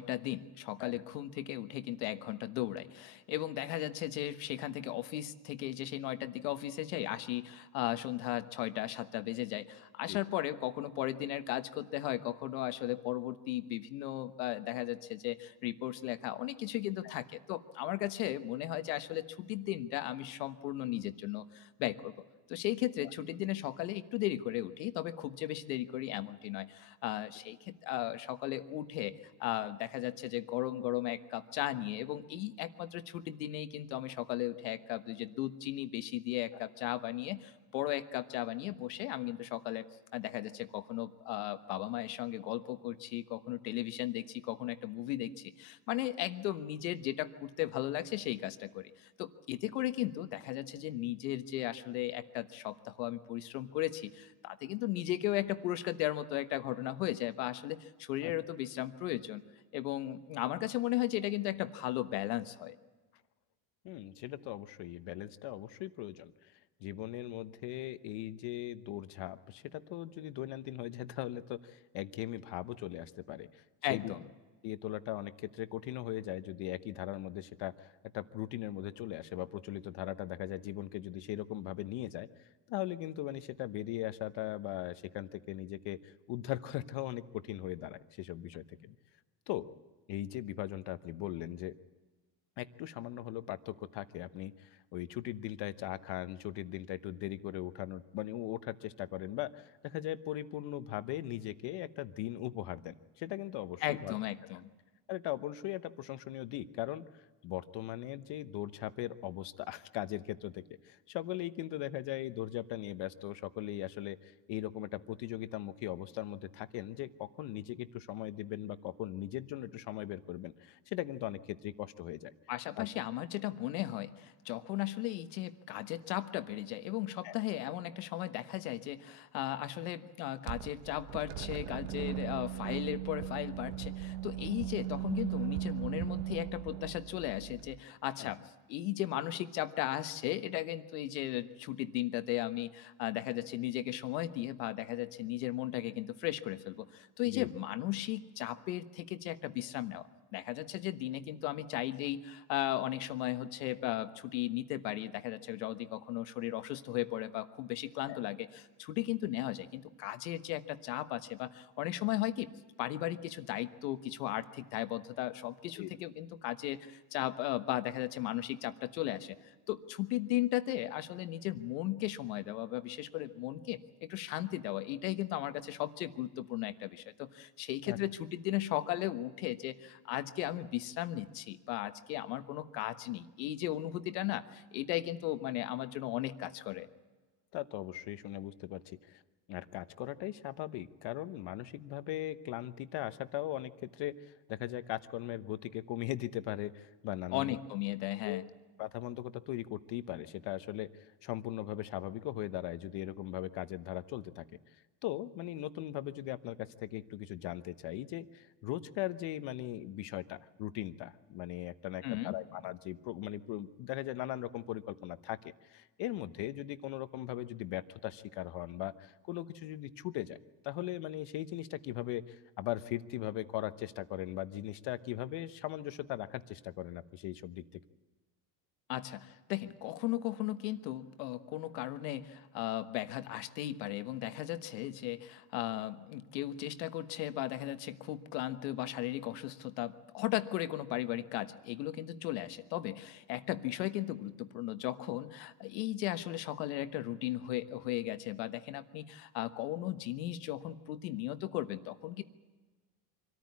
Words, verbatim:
টা দিন সকালে ঘুম থেকে উঠে কিন্তু এক ঘন্টা দৌড়াই। এবং দেখা যাচ্ছে যে সেখান থেকে অফিস থেকে যে সেই নয় টার দিকে অফিসে যাই, আসি আ সন্ধ্যা ছয়টা সাতটা বেজে যায়। জি। আসার পরে কখনো পরের দিনের কাজ করতে হয়, কখনো আসলে পরবর্তী বিভিন্ন আ দেখা যাচ্ছে যে রিপোর্টস লেখা অনেক কিছুই কিন্তু হ্যাঁ, থাকে। তো আমার কাছে মনে হয় যে আসলে ছুটির দিনটা আমি সম্পূর্ণ নিজের জন্য ব্যয় করব। তো সেই ক্ষেত্রে বাহ! ছুটির দিনে সকালে একটু দেরি করে উঠি। তবে খুব যে বেশি দেরি করি এমনটি নয়। আ সেই ক্ষেত আ সকালে উঠে আ দেখা যাচ্ছে যে গরম, গরম এক কাপ চা নিয়ে এবং এই একমাত্র ছুটির দিনেই কিন্তু আমি সকালে উঠে এক কাপ ওই যে দুধ চিনি বেশি দিয়ে এক কাপ চা বানিয়ে, বড় এক কাপ চা বানিয়ে বসে আমি কিন্তু সকালে আ দেখা যাচ্ছে কখনো আ বাবা-মায়ের সঙ্গে গল্প করছি, কখনো টেলিভিশন দেখছি, কখনো একটা মুভি দেখছি। মানে একদম নিজের যেটা করতে ভালো লাগছে সেই কাজটা করি। তো এতে করে কিন্তু দেখা যাচ্ছে যে নিজের যে আসলে একটা সপ্তাহ আমি পরিশ্রম করেছি, তাতে কিন্তু নিজেকেও একটা পুরস্কার দেওয়ার মতো একটা ঘটনা হয়ে যায় বা আসলে শরীরেরও তো বিশ্রাম প্রয়োজন এবং আমার কাছে মনে হয় যে এটা কিন্তু একটা ভালো ব্যালেন্স হয়। হুম, সেটা তো অবশ্যই। ব্যালেন্সটা অবশ্যই প্রয়োজন। জীবনের মধ্যে এই যে দৌড়ঝাঁপ, সেটা তো যদি দৈনন্দিন হয়ে যায় তাহলে তো একঘেয়েমি ভাবও চলে আসতে পারে। সেই দিক একদম। দিয়ে তোলাটা অনেক ক্ষেত্রে কঠিনও হয়ে যায় যদি একই ধারার মধ্যে সেটা একটা রুটিনের মধ্যে চলে আসে বা প্রচলিত ধারাটা দেখা যায় জীবনকে যদি সেইরকমভাবে নিয়ে যায়, তাহলে কিন্তু মানে সেটা বেরিয়ে আসাটা বা সেখান থেকে নিজেকে উদ্ধার করাটাও অনেক কঠিন হয়ে দাঁড়ায় সেসব বিষয় থেকে। তো এই যে বিভাজনটা আপনি বললেন যে একটু সামান্য হলেও পার্থক্য থাকে। আপনি ওই ছুটির দিনটায় চা খান, ছুটির দিনটা একটু দেরি করে উঠানোর মানে ও ওঠার চেষ্টা করেন বা দেখা যায় পরিপূর্ণভাবে নিজেকে একটা দিন উপহার দেন। সেটা কিন্তু অবশ্যই ভালো একদম, একটা একদম। আর এটা অবশ্যই একটা প্রশংসনীয় দিক। কারণ বর্তমানের যে দৌড়ঝাঁপের অবস্থা কাজের ক্ষেত্র থেকে, সকলেই কিন্তু দেখা যায় এই দৌড়ঝাঁপটা নিয়ে ব্যস্ত। সকলেই আসলে এইরকম একটা প্রতিযোগিতামুখী অবস্থার মধ্যে থাকেন যে কখন নিজেকে একটু সময় দিবেন বা কখন নিজের জন্য একটু সময় বের করবেন, সেটা কিন্তু অনেক ক্ষেত্রেই কষ্ট হয়ে যায়। আর পাশাপাশি আমার যেটা মনে হয়, যখন আসলে এই যে কাজের চাপটা বেড়ে যায় এবং সপ্তাহে এমন একটা সময় দেখা যায় যে আ আসলে আ কাজের চাপ বাড়ছে, কাজের আ ফাইলের পরে ফাইল বাড়ছে। তো এই যে তখন কিন্তু নিজের মনের মধ্যেই একটা প্রত্যাশা চলে আসে যে আচ্ছা, হ্যাঁ, এই যে মানসিক চাপটা আসছে এটা কিন্তু এই যে ছুটির দিনটাতে আমি আ দেখা যাচ্ছে নিজেকে সময় দিয়ে বা দেখা যাচ্ছে নিজের মনটাকে কিন্তু ফ্রেশ করে ফেলবো। তো এই জি, যে জি। মানসিক চাপের থেকে যে একটা বিশ্রাম নেওয়া, দেখা যাচ্ছে যে দিনে কিন্তু আমি চাইলেই আ অনেক সময় হচ্ছে আ ছুটি নিতে পারি। দেখা যাচ্ছে যদি কখনো শরীর অসুস্থ হয়ে পড়ে বা খুব বেশি ক্লান্ত লাগে, ছুটি কিন্তু নেওয়া যায়। কিন্তু কাজের যে একটা চাপ আছে বা অনেক সময় হয় কি পারিবারিক কিছু দায়িত্ব, কিছু আর্থিক দায়বদ্ধতা সবকিছু জি, জি। থেকেও কিন্তু কাজের চাপ আ বা দেখা যাচ্ছে মানসিক চাপটা চলে আসে। তো ছুটির দিনটাতে আসলে নিজের মনকে সময় দেওয়া বা বিশেষ করে মনকে একটু শান্তি দেওয়া, এটাই কিন্তু আমার কাছে সবচেয়ে গুরুত্বপূর্ণ একটা বিষয়। তো সেই ক্ষেত্রে আচ্ছা। ছুটির দিনে সকালে উঠে যে আজকে আমি বিশ্রাম নিচ্ছি বা আজকে আমার কোনো কাজ নেই। এই যে অনুভূতিটা না, এটাই কিন্তু মানে আমার জন্য অনেক কাজ করে। তা তো অবশ্যই শুনে বুঝতে পারছি। আর কাজ করাটাই স্বাভাবিক। কারণ মানসিকভাবে ক্লান্তিটা আসাটাও অনেক ক্ষেত্রে দেখা যায় কাজকর্মের গতিকে কমিয়ে দিতে পারে বা অনেক নানানভাবে কমিয়ে দেয়। হ্যাঁ, বাধাবন্ধকতা তৈরি করতেই পারে। সেটা আসলে সম্পূর্ণভাবে স্বাভাবিকও হয়ে দাঁড়ায় যদি এরকমভাবে কাজের ধারা চলতে থাকে। তো মানি নতুনভাবে যদি আপনার কাছ থেকে একটু কিছু জানতে চাই যে রোজকার যেই মানি বিষয়টা, রুটিনটা মানে একটা না একটা হুম। ধারায় মানার যে প্র মানে প্র দেখা যায় নানান রকম পরিকল্পনা থাকে। এর মধ্যে যদি কোন রকমভাবে যদি ব্যর্থতার শিকার হন বা কোন কিছু যদি ছুটে যায়, তাহলে মানে সেই জিনিসটা কিভাবে আবার ফিরতিভাবে করার চেষ্টা করেন বা জিনিসটা কিভাবে সামঞ্জস্যতা রাখার চেষ্টা করেন আপনি সেইসব দিক থেকে? আচ্ছা, দেখেন কখনো, কখনো কিন্তু অ কোনো কারণে আ ব্যাঘাত আসতেই পারে এবং দেখা যাচ্ছে যে আ কেউ চেষ্টা করছে বা দেখা যাচ্ছে খুব ক্লান্ত বা শারীরিক অসুস্থতা, হঠাৎ করে কোনো পারিবারিক কাজ, এগুলো কিন্তু চলে আসে। তবে একটা বিষয় কিন্তু গুরুত্বপূর্ণ, যখন এই যে আসলে সকালের একটা রুটিন হয়ে হয়ে গেছে বা দেখেন আপনি আ কোনো জিনিস যখন প্রতিনিয়ত করবেন, তখন কি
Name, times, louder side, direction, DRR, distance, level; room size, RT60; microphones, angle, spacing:
voice 1, 0.0-22.1 22.5-39.9 40.1-59.4 59.7-62.8 73.8-74.2 103.8-104.7 122.5-162.5 162.8-186.9 197.3-198.5 212.0-212.4 228.9-252.2, left 15 dB, 80° left, 10 dB, 1.3 m, -36 dB
voice 2, 63.8-66.5 66.8-73.6 73.9-74.1 74.6-89.0 89.5-89.7 90.1-91.7 92.6-104.1 105.1-122.3 122.8-122.9 127.2-127.3 138.2-138.3 147.3-147.5 158.1-158.2 165.7-165.9 177.9-178.0 187.5-189.2 189.5-197.6 198.2-198.4 198.8-204.5 205.0-220.4 220.6-227.6, left 14 dB, 60° left, 13 dB, 1.1 m, -39 dB
sound 1, 130.5-137.8, right 14 dB, 70° right, 0.9 m, -38 dB
24.5 x 14.0 x 9.6 m, 1.3 s
supercardioid pair, 95°, 48 cm